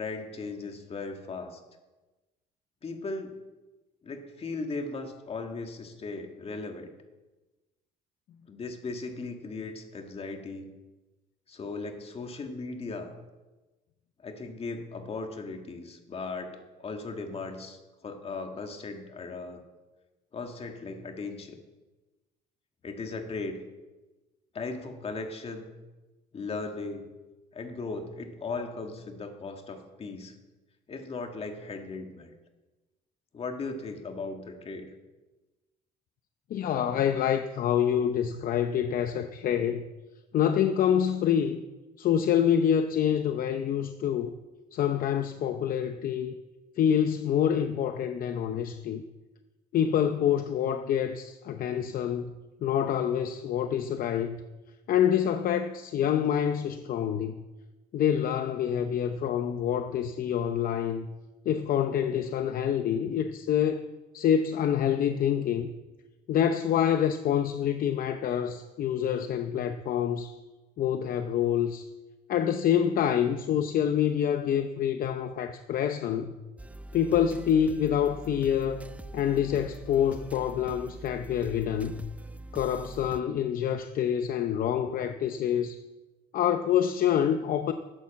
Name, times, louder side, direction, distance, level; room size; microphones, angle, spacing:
voice 1, 0.0-1.6 2.8-3.3 4.0-6.9 8.5-10.7 11.5-13.2 14.2-19.6 20.3-21.6 22.8-23.6 24.5-25.7 26.3-27.1 27.5-30.4 30.9-32.3 33.3-34.9, left 3 dB, 35° left, 1.9 m, -37 dB
voice 2, 36.5-39.8 40.3-41.6 42.0-44.3 44.7-46.3 46.8-49.0 49.7-54.4 54.9-57.4 57.9-61.1 61.5-65.7 66.3-70.4 70.8-71.9 72.3-76.4 76.9-82.0 82.5-85.8 86.3-87.7, left 9 dB, 55° left, 0.7 m, -27 dB
sound 1, 76.6-83.2, right 1 dB, 10° right, 0.5 m, -44 dB
12.0 x 8.4 x 7.5 m
cardioid pair, 110°, 17 cm